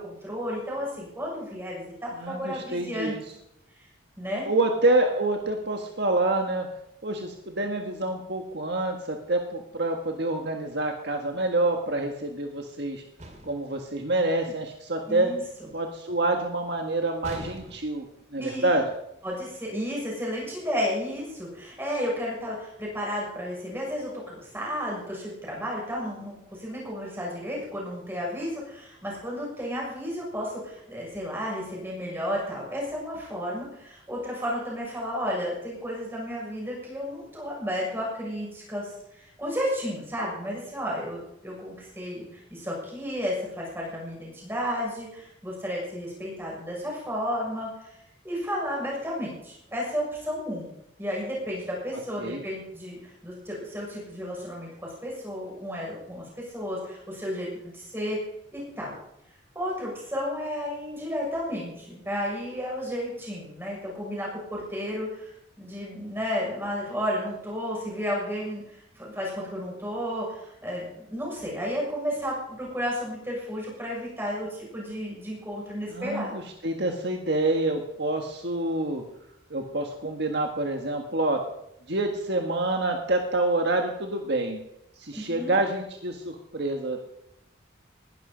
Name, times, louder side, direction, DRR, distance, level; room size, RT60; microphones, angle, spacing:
voice 1, 0.0-3.2 4.2-4.5 15.1-15.4 18.4-18.8 19.2-48.0 48.2-50.7 51.0-58.2 58.5-58.9 59.5-76.3 85.1-85.6, equal, 10° right, -3 dB, 6.5 m, -32 dB
voice 2, 2.1-3.2 4.4-6.7 7.0-13.0 13.4-15.3 15.7-18.1 18.3-18.8 52.2-52.4 75.9-79.0 79.5-81.4 81.9-84.6 85.0-87.0, right 2 dB, 55° right, 3 dB, 1.7 m, -27 dB
sound 1, 13.2-13.7 17.2-18.0, right 1 dB, 35° right, 2.4 m, -41 dB
20.5 x 11.5 x 5.2 m, 0.81 s
head